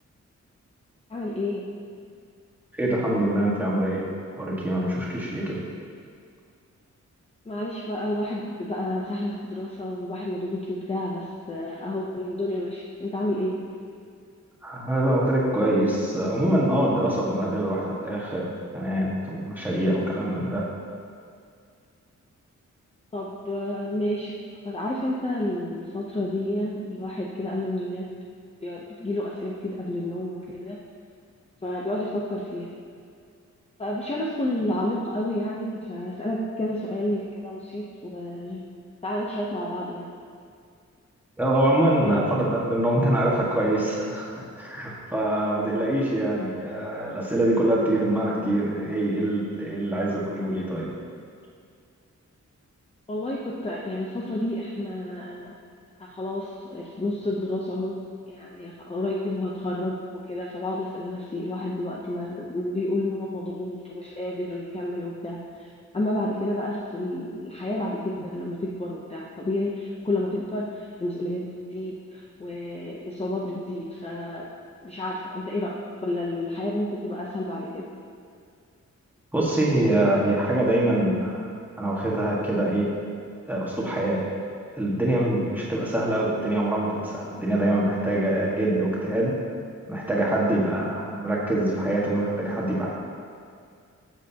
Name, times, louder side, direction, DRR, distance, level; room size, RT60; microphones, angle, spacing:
voice 1, 1.1-1.6 7.5-13.5 23.1-24.4 24.6-28.2 28.6-30.8 31.6-32.7 33.8-38.6 39.0-40.1 42.1-42.2 53.1-55.6 56.0-58.0 58.3-60.0 60.3-74.5 74.8-77.8, left 1 dB, 20° left, -3 dB, 0.7 m, -30 dB
voice 2, 2.8-4.1 4.3-5.6 14.6-20.7 41.4-50.9 79.3-81.5 81.8-82.9 83.5-84.2 84.7-89.3 89.9-92.9, right 1 dB, 5° right, -6 dB, 1.6 m, -24 dB
13.0 x 7.6 x 2.8 m, 2.2 s
wide cardioid pair, 160°, 30 cm